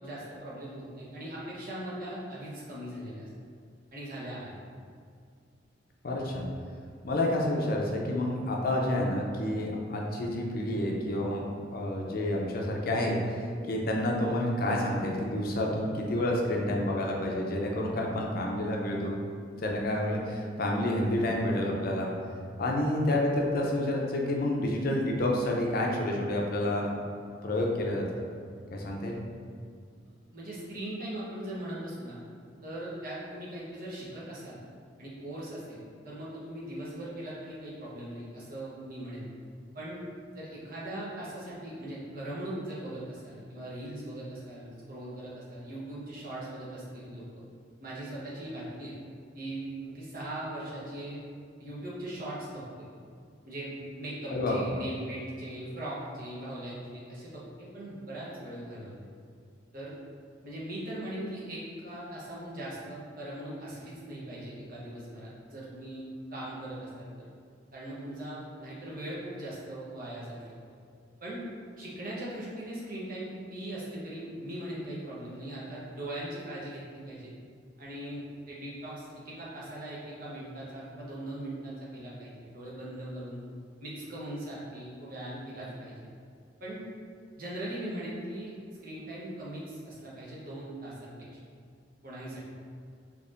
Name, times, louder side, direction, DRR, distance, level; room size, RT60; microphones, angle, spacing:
voice 1, 0.0-3.3 3.9-4.7 30.3-32.2 32.6-34.6 35.0-39.3 39.7-40.0 40.3-47.2 47.8-48.9 49.3-51.2 51.6-52.9 53.4-58.9 59.7-59.9 60.4-67.1 67.7-70.5 71.2-71.4 71.8-77.3 77.8-83.4 83.8-86.1 86.6-86.8 87.4-88.5 88.8-91.2 92.0-92.4, right 1 dB, 50° right, -7 dB, 1.0 m, -40 dB
voice 2, 6.0-6.5 7.0-11.5 11.7-19.2 19.6-22.1 22.6-26.9 27.4-28.0 28.7-29.2 54.3-54.6, left 1 dB, 50° left, -1 dB, 0.5 m, -29 dB
4.2 x 2.9 x 2.5 m, 2.2 s
head